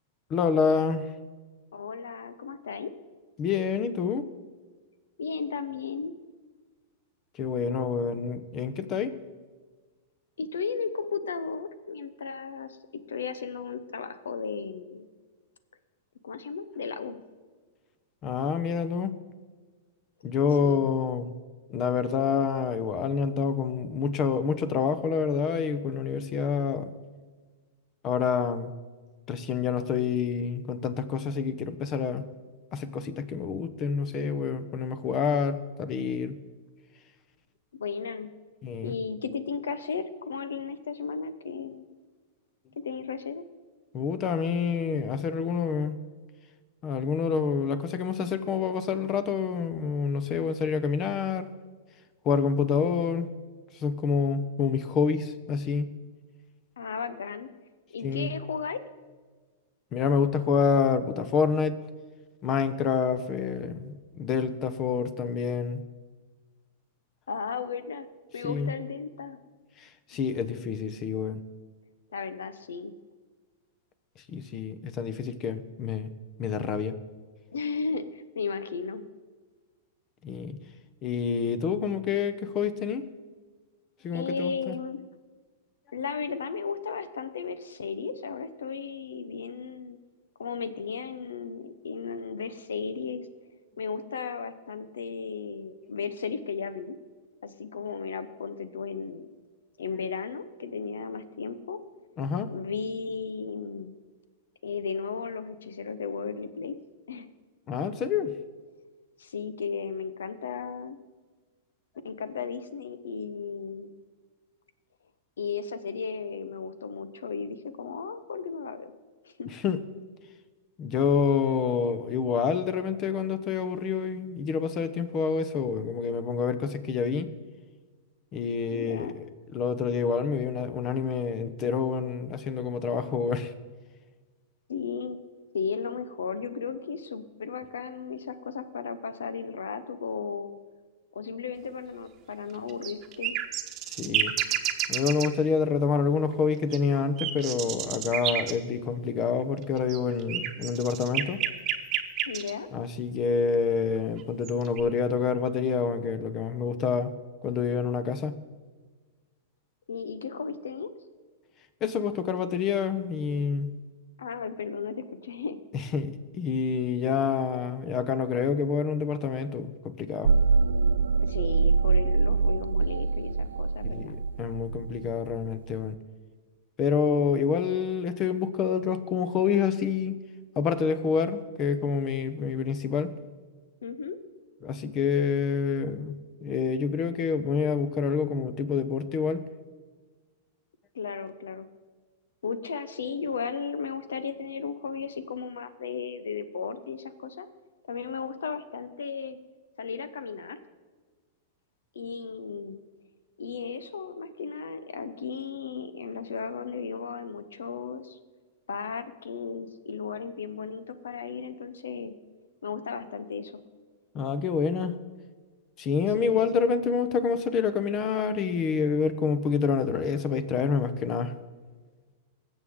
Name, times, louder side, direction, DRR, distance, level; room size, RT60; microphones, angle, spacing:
voice 1, 0.3-1.0 3.4-4.2 7.4-9.1 18.2-19.1 20.2-21.3 21.7-26.9 28.0-28.7 29.3-32.3 32.7-36.4 38.6-39.0 43.9-46.0 46.8-51.5 52.2-53.3 53.8-55.9 58.0-58.3 59.9-61.8 62.4-65.8 68.4-68.7 70.1-71.4 74.3-76.1 76.4-77.0 80.2-80.6 81.0-83.0 84.0-84.8 102.2-102.5 107.7-108.3 119.6-119.8 120.8-127.3 128.3-133.5 144.0-144.3 144.9-151.4 152.7-157.1 157.4-158.4 161.8-163.7 165.9-170.3 173.8-175.9 176.8-180.1 180.6-183.1 184.6-189.4 214.1-214.9 215.8-221.3, left 6 dB, 35° left, 12 dB, 1.0 m, -27 dB
voice 2, 1.7-2.9 5.2-6.1 10.4-12.8 13.1-15.1 16.2-17.2 20.6-20.9 37.7-38.3 38.8-41.8 42.8-43.4 56.8-57.5 57.9-58.8 67.3-68.1 68.3-69.4 70.1-70.2 72.1-72.9 77.5-79.0 84.1-85.0 85.9-90.0 90.4-93.3 93.8-97.0 97.4-99.3 99.8-101.8 102.5-104.0 104.6-106.8 107.1-107.3 109.2-111.0 112.0-113.9 115.4-118.9 119.2-119.5 128.7-129.1 134.7-135.2 135.5-140.5 141.1-143.3 152.3-152.7 159.9-160.9 164.2-165.6 171.2-174.2 183.8-184.2 190.9-191.7 192.4-197.5 197.9-199.4 199.8-200.6 201.9-202.8 203.4-208.2 208.7-212.1 212.6-213.6 216.1-216.5, left 5 dB, 90° left, 14 dB, 0.8 m, -35 dB
sound 1, 142.7-145.3 146.7-148.5 149.8-152.5 154.2-154.8, right 11 dB, 40° right, 1.0 m, -29 dB
sound 2, 170.2-175.7, right 4 dB, 90° right, 0.3 m, -24 dB
19.5 x 7.2 x 3.7 m, 1.4 s
hypercardioid pair, 120°, 0 cm